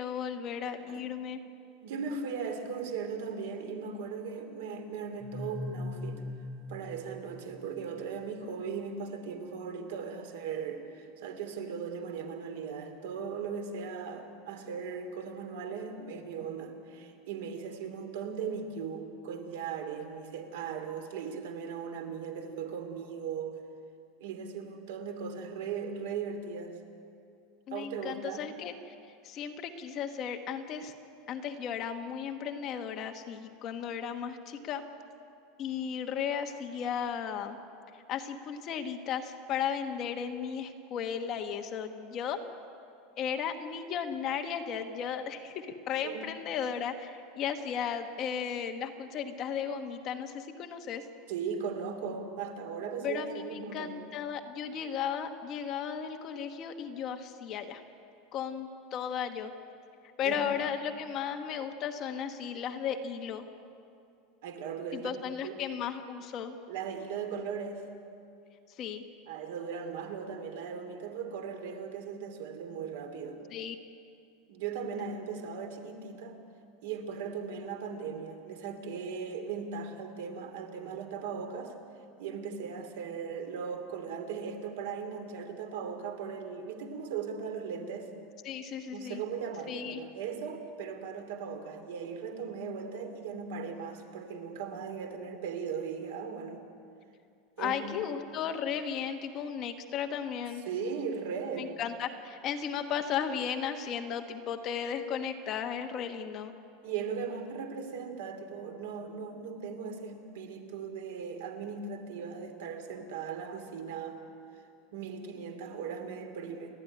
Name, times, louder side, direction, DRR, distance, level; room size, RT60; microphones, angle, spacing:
voice 1, 0.0-1.4 27.7-28.9 29.2-30.9 31.3-34.8 35.6-37.6 37.9-42.4 43.2-51.0 53.0-57.8 58.3-59.5 60.2-63.4 64.9-66.5 68.8-69.0 73.5-73.8 88.4-89.2 89.7-90.0 97.6-100.6 101.6-106.5, left 7 dB, 30° left, 5 dB, 1.2 m, -35 dB
voice 2, 1.8-6.2 6.7-23.6 24.2-26.8 27.7-28.5 46.0-46.2 51.3-54.0 60.2-60.5 64.4-65.6 66.7-67.8 69.3-73.4 74.5-76.4 76.8-81.7 82.2-88.1 88.9-96.6 97.6-97.9 100.7-101.7 106.8-114.2 114.9-116.8, right 6 dB, 75° right, 7 dB, 2.8 m, -38 dB
sound 1, 5.2-8.0, left 1 dB, 10° right, 1.1 m, -40 dB
30.0 x 11.5 x 9.8 m, 2.5 s
supercardioid pair, 175°, 0 cm